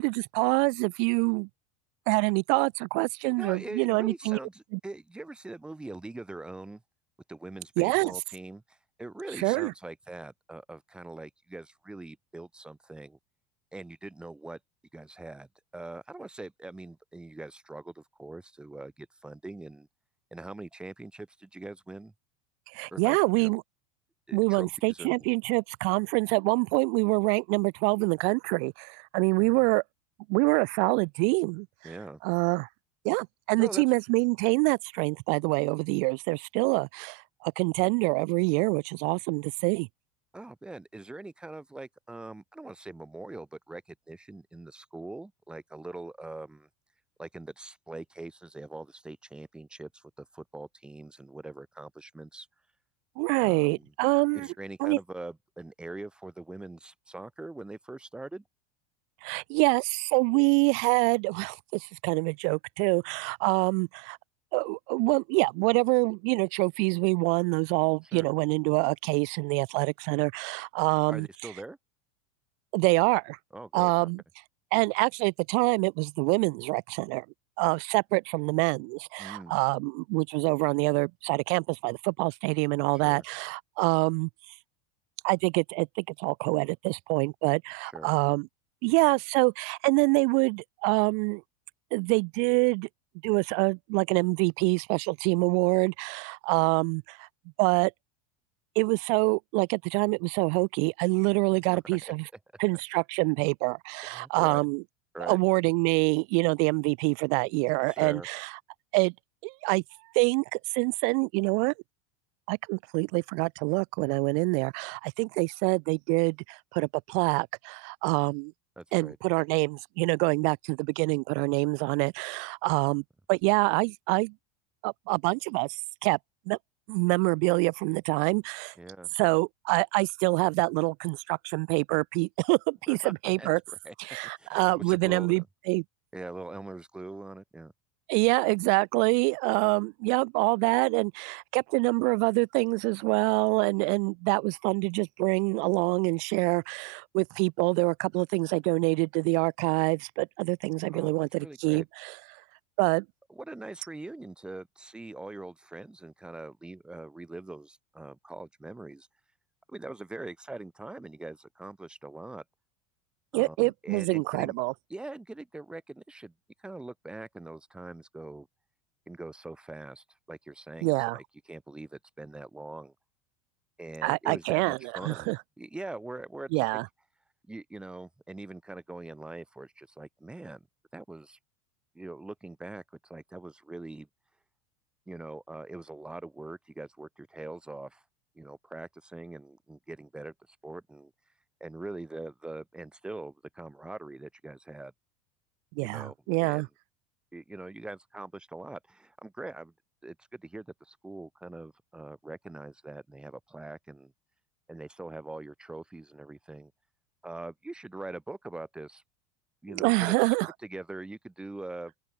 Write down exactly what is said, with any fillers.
To just pause if you had any thoughts or questions No, or, it you know, it really anything sounds you eh, did you ever see that movie, A League of Their Own, with the women's baseball Yes. team? It really Sure. sounds like that, o of kinda like you guys really built something, and you didn't know what you guys had. Uh, I don't wanna say I mean, you guys struggled, of course, to, uh, get funding, and and how many championships did you guys win? Or, like, Yeah, you we know, w eh, we won state trophies and championships, conference at one point, we were ranked number twelve in the country. I mean, we were we were a solid team. Yeah. Uh, yeah, and the No, team that's has maintained that strength, by the way, over the years. They're still a a contender every year, which is awesome to see. Oh, man. Is there any kind of, like, um, I don't wanna say memorial, but recognition in the school? Like, a little, um like, in the display cases, they have all the state championships with the football teams and whatever accomplishments. Right, Um, um, is there any I kind mean of a an area for the women's soccer when they first started? Yes, so we had well, this is kind of a joke too. Um, uh, uh, well, yeah, whatever, you know, trophies we won, those all, you know, Sure. went into a a case in the athletic center. Are Um they still there? They are. Oh, good, Um, okay. and actually, at the time, it was the women's rec center, uh, separate from the men's, Mm. um, which was over on the other side of campus by the football stadium and all that. Sure. Um, I think it's I think it's all coed at this point, but, Sure. um, yeah, so and then they would, um they did do us a like, an MVP special team award, um, but it was so like, at the time, it was so hokey, I literally got a piece of construction paper, Right. um, Right. awarding me, you know, the MVP for that year, and Sure. it I think since then you know what? I completely forgot to look when I went in there. I think they said they did put up a plaque, um, That's and great. put our names you know, going back to the beginning, put our names on it. Um, but, yeah, I I a a bunch of us kept me memorabilia from the time, Yeah. so I I still have that little construction paper pie piece of paper, That's right. uh, Was it with a an little, uh MVP. yeah, a little Elmer's glue on it? Yeah. Yeah, exactly, um, yep, all that, and kept a number of other things as well, and and that was fun to just bring along and share with people. There were a couple of things I donated to the archives, but other things I really Oh, that's wanted to really keep. great. But What a nice reunion to see all your old friends and kinda leave uh, relive those, uh, college memories. I mean, that was a very exciting time, and you guys accomplished a lot. It Um, it was and and getting incredible. yeah, and getting the recognition. You kinda look back and those times go can go so fast, like you're saying, it's Yeah. like, you can't believe it's been that long, and I it I was that can. much fun. Y yeah, where where it's like, Yeah. you you know, and even kinda going in life where it's just like, "Man, that was" you know, looking back, it's like, that was really you know, uh, it was a lot of work, you guys worked your tails off, you know, practicing and and getting better at the sport, and and really the the and still the camaraderie that you guys had, you Yeah, know, yeah. and, y you know, you guys accomplished a lot. I'm gra I'm it's good to hear that the school kind of, uh, recognized that, and they have a plaque, and and they still have all your trophies and everything. Uh, you should write a book about this, you know, put a put together you could do, uh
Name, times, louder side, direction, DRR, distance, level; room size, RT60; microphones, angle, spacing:
voice 1, 0.0-1.5 2.1-4.4 4.7-4.8 7.8-8.1 9.4-9.7 22.7-23.6 24.3-29.8 30.3-31.7 32.2-32.7 33.0-39.9 53.2-54.5 54.8-55.0 59.2-64.2 64.5-71.3 72.7-73.4 73.7-74.2 74.7-77.3 77.6-84.3 85.2-88.5 88.8-91.4 91.9-92.9 93.2-97.3 97.6-97.9 98.8-102.3 102.6-104.8 105.3-108.5 108.9-109.1 109.4-109.8 110.1-111.7 112.5-118.5 118.9-123.0 123.3-124.3 124.8-126.2 126.5-126.6 126.9-128.7 129.1-133.6 134.0-135.8 138.1-152.1 152.8-153.0 163.3-164.7 170.8-171.2 174.0-175.4 176.5-176.9 195.7-196.7 209.7-210.5, right 40 dB or more, 45° right, 0.7 m, -26 dB
voice 2, 3.4-6.8 7.3-13.2 13.7-14.6 14.9-19.9 20.3-22.1 22.9-23.5 24.3-25.1 29.4-29.5 31.8-32.2 33.5-33.8 40.3-46.7 47.2-52.5 53.4-53.9 54.3-58.4 68.1-68.2 71.1-71.8 73.5-74.1 79.2-79.5 83.0-83.2 87.8-88.1 101.5-101.8 102.1-102.2 104.0-104.6 105.1-105.4 107.9-108.3 118.8-119.2 128.8-129.1 132.9-133.5 133.8-133.9 134.4-135.4 136.1-137.7 150.9-151.8 153.3-159.1 159.7-162.4 163.3-164.5 164.9-166.3 166.6-168.5 169.1-172.9 173.8-176.7 177.5-180.6 180.9-181.4 181.9-184.1 185.1-188.0 188.3-191.1 191.6-194.9 195.8-196.7 197.3-199.7 200.0-204.1 204.7-206.7 207.2-209.0 209.6-210.3 210.6-211.9, right 2 dB, 5° right, 3.1 m, -43 dB
open air
supercardioid pair, 175°, 18 cm